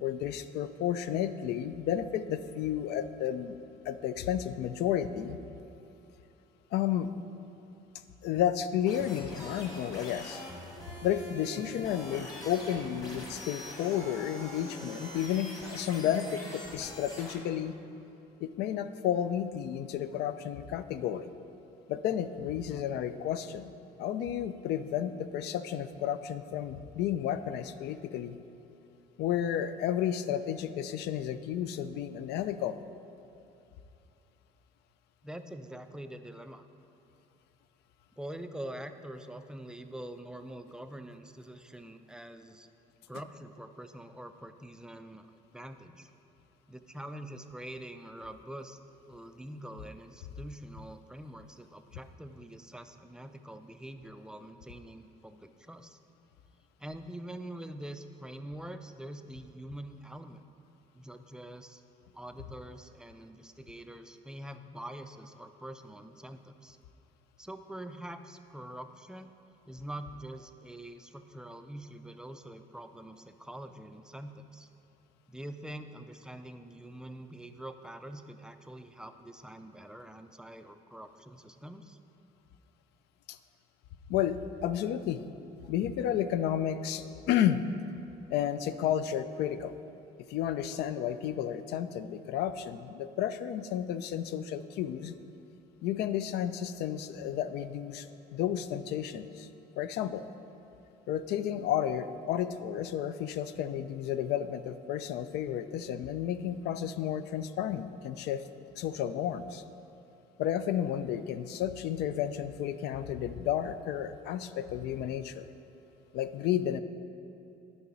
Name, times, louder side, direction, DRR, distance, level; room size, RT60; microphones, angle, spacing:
voice 1, 0.0-3.6 3.9-5.4 6.7-7.1 8.2-10.4 11.0-17.8 18.4-21.3 21.9-23.7 24.0-28.4 29.2-32.8 83.3-83.4 84.1-85.2 85.7-87.6 88.3-89.7 90.3-95.1 95.8-99.5 99.8-100.3 101.1-108.4 108.8-109.6 110.4-115.5 116.1-116.8, left 10 dB, 75° left, 12 dB, 0.4 m, -32 dB
sound 1, 8.9-17.3, left 1 dB, 20° left, 1.6 m, -44 dB
voice 2, 35.2-36.6 38.2-42.7 43.1-46.1 46.7-48.8 49.1-56.0 56.8-60.4 60.9-61.8 62.1-66.8 67.4-69.3 69.7-74.7 75.3-82.0, right 1 dB, 5° right, 8 dB, 0.3 m, -45 dB
11.0 x 4.8 x 4.0 m, 2.8 s
cardioid pair, 110°, 17 cm